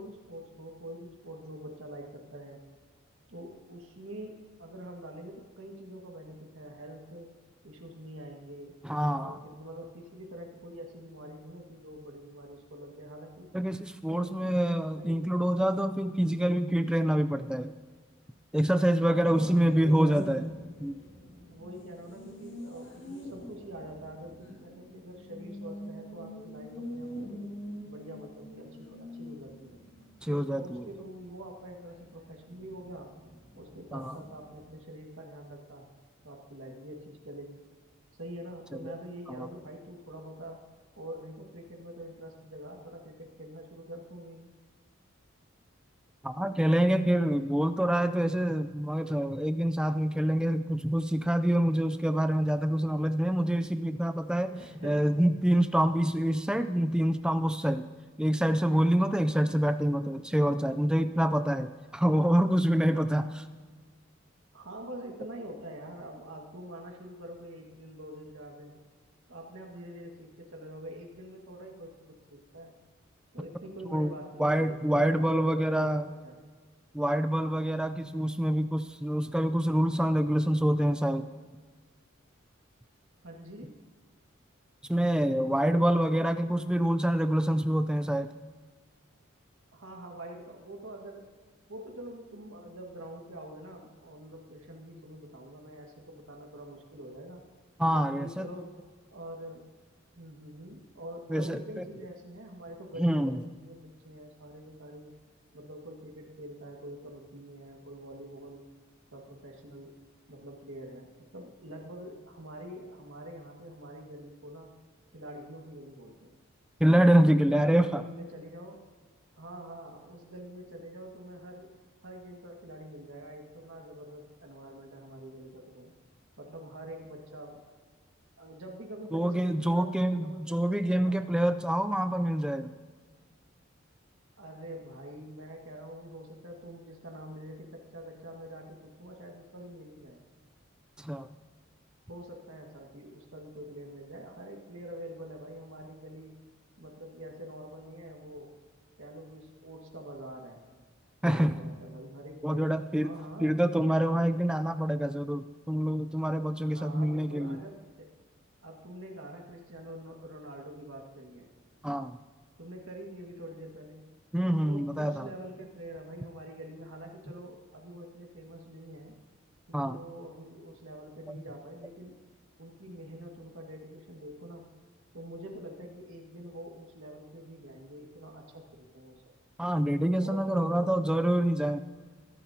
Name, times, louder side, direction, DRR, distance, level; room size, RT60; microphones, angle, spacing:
voice 1, 0.0-2.6 3.3-7.3 7.6-8.7 9.2-13.5 14.1-14.5 15.0-15.2 16.2-16.6 19.0-20.4 21.4-27.4 27.8-29.8 30.3-33.1 33.5-35.9 36.2-37.6 38.1-40.6 41.0-44.5 54.5-55.1 64.5-68.8 69.3-72.8 73.3-76.5 83.2-83.8 89.7-91.3 91.7-97.4 97.9-98.7 99.1-99.7 100.1-105.1 105.5-108.6 109.1-109.9 110.3-114.7 115.1-116.3 117.2-118.8 119.4-121.7 122.0-125.9 126.4-127.6 128.4-131.4 134.4-140.2 142.1-146.4 146.8-148.5 149.0-150.6 151.2-153.6 156.6-158.1 158.6-161.5 162.6-164.0 164.6-169.2 169.7-172.2 172.6-174.7 175.1-179.3 180.2-181.0, right 1 dB, 75° right, 1 dB, 1.9 m, -45 dB
voice 2, 8.8-9.4 13.5-17.7 18.5-20.5 20.8-21.0 30.2-30.9 33.9-34.2 38.8-38.9 39.4-39.5 46.2-54.5 54.8-57.9 58.2-63.4 73.9-74.1 74.4-76.1 76.9-81.3 84.9-88.3 97.8-98.5 101.3-101.9 103.0-103.4 116.8-118.0 129.1-132.7 141.0-141.3 151.2-151.6 152.4-153.1 153.4-157.6 161.8-162.2 164.3-165.3 169.7-170.0 179.6-181.8, right 1 dB, 5° right, 10 dB, 0.4 m, -26 dB
Race car auto racing, 18.8-35.0, left 1 dB, 65° left, 3.0 m, -46 dB
22.5 x 11.0 x 2.9 m, 1.5 s
head